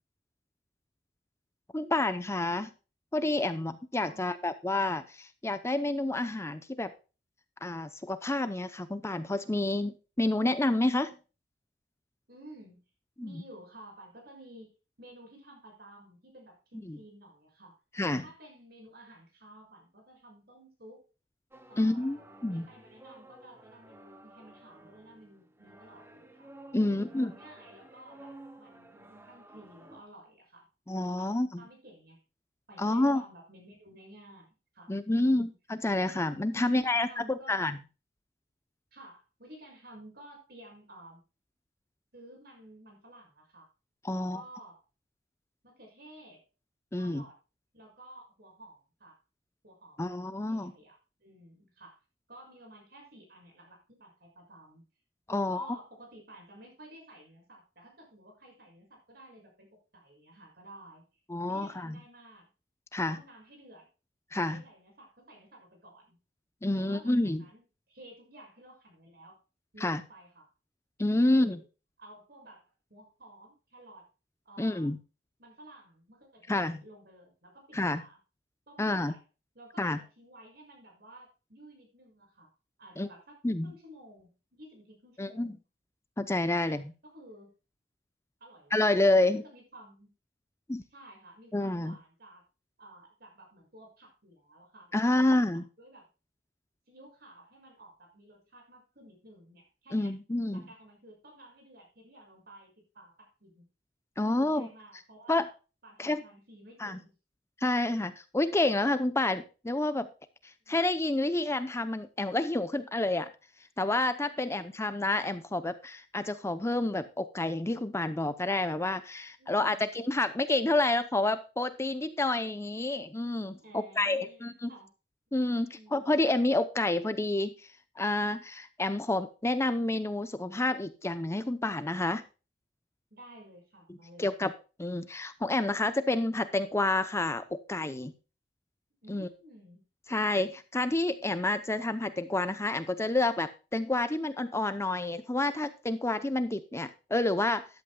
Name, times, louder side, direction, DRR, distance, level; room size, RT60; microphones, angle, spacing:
voice 1, 1.7-2.7 3.1-6.9 7.6-11.1 13.2-13.3 16.8-17.0 18.0-18.2 21.8-22.6 26.7-27.3 30.9-31.6 32.8-33.2 34.9-37.8 44.0-44.4 46.9-47.2 50.0-50.7 55.3-55.8 61.3-62.0 62.9-63.2 64.3-64.6 66.6-67.4 69.8-70.0 71.0-71.6 74.6-75.0 76.5-76.8 77.7-78.0 78.8-79.1 79.8-80.0 83.0-83.1 83.4-83.7 85.2-85.5 86.2-86.8 88.7-89.4 90.7-90.8 91.5-91.9 94.9-95.6 99.9-100.6 104.2-104.7 105.3-105.5 106.0-106.2 106.8-107.0 107.6-110.1 110.7-113.3 113.8-124.7 125.3-127.5 128.0-132.2 134.2-134.5 134.8-138.1 139.1-139.3 140.1-147.7, left 2 dB, 15° left, 12 dB, 0.6 m, -29 dB
voice 2, 12.3-12.8 13.2-14.7 15.0-17.7 18.2-21.0 21.7-22.2 22.5-26.5 26.8-30.6 31.1-32.2 32.7-35.5 36.5-37.7 38.9-41.2 42.1-43.7 44.1-44.8 45.6-46.4 46.9-47.4 47.7-49.2 49.6-50.2 50.4-52.0 52.3-54.9 55.3-61.0 61.5-62.5 63.1-63.9 64.4-66.2 66.7-67.6 67.9-69.4 69.7-70.5 71.2-71.6 72.0-72.6 72.9-74.1 74.4-74.9 75.4-78.2 78.7-79.2 79.5-82.5 82.8-83.3 83.6-85.6 86.5-87.5 88.4-90.1 90.9-92.4 92.8-95.3 95.8-96.1 96.9-100.1 100.5-103.6 104.3-105.5 105.8-107.1 110.6-110.8 114.3-114.4 119.4-119.9 123.6-124.9 125.5-126.1 133.1-134.3 139.0-139.8, right 1 dB, 60° right, 2 dB, 6.5 m, -53 dB
sound 1, 21.5-30.0, right 1 dB, 15° right, 1.2 m, -53 dB
13.5 x 11.5 x 2.3 m, 0.33 s
head